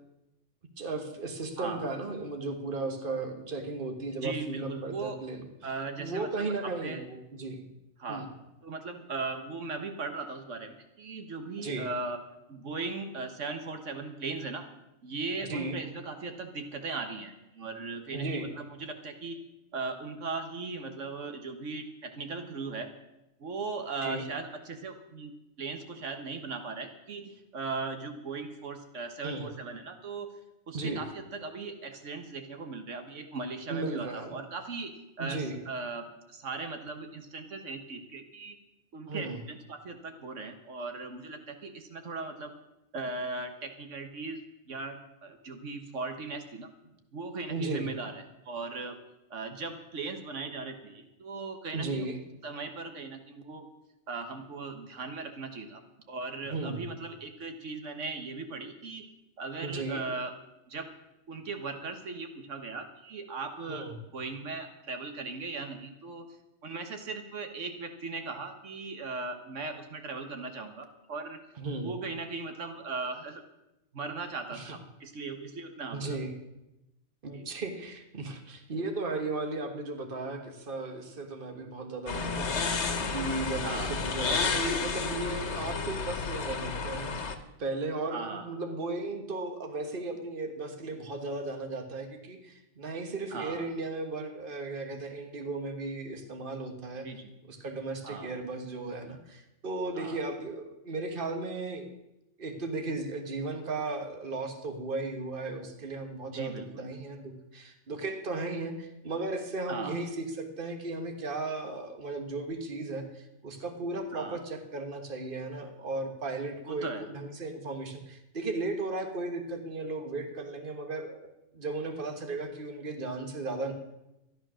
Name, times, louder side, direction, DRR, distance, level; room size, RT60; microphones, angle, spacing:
voice 1, 0.8-5.4 6.0-7.6 8.1-8.3 11.6-11.9 15.4-15.8 18.1-18.5 24.0-24.2 29.2-29.5 30.7-31.0 33.7-34.4 35.2-35.6 39.1-39.4 47.5-47.9 51.7-52.2 56.4-56.9 59.6-60.0 63.7-64.0 71.6-71.9 74.5-74.7 75.9-76.4 77.2-97.1 97.5-101.9 102.4-123.7, right 3 dB, 45° right, 5 dB, 1.6 m, -35 dB
voice 2, 4.2-5.2 5.6-7.0 8.0-8.2 8.6-12.2 12.5-14.7 15.0-19.4 19.7-22.9 23.4-25.3 25.6-30.3 30.7-38.6 38.9-42.6 42.9-44.4 44.7-46.7 47.1-49.0 49.3-52.1 52.4-53.7 54.1-55.8 56.1-59.0 59.4-60.3 60.7-60.9 61.3-63.9 64.1-66.2 66.6-71.4 71.8-73.4 73.9-76.2 77.3-77.5 83.6-84.0 88.1-88.5 93.3-93.7 97.0-97.3 98.0-98.4 100.0-100.2 106.3-106.9 109.7-110.0 114.1-114.4 116.6-117.0, right 4 dB, 80° right, 6 dB, 1.6 m, -38 dB
cutting trees, 82.1-87.4, left 4 dB, 70° left, 1.4 m, -31 dB
13.5 x 11.0 x 6.3 m, 0.93 s
omnidirectional pair, 1.2 m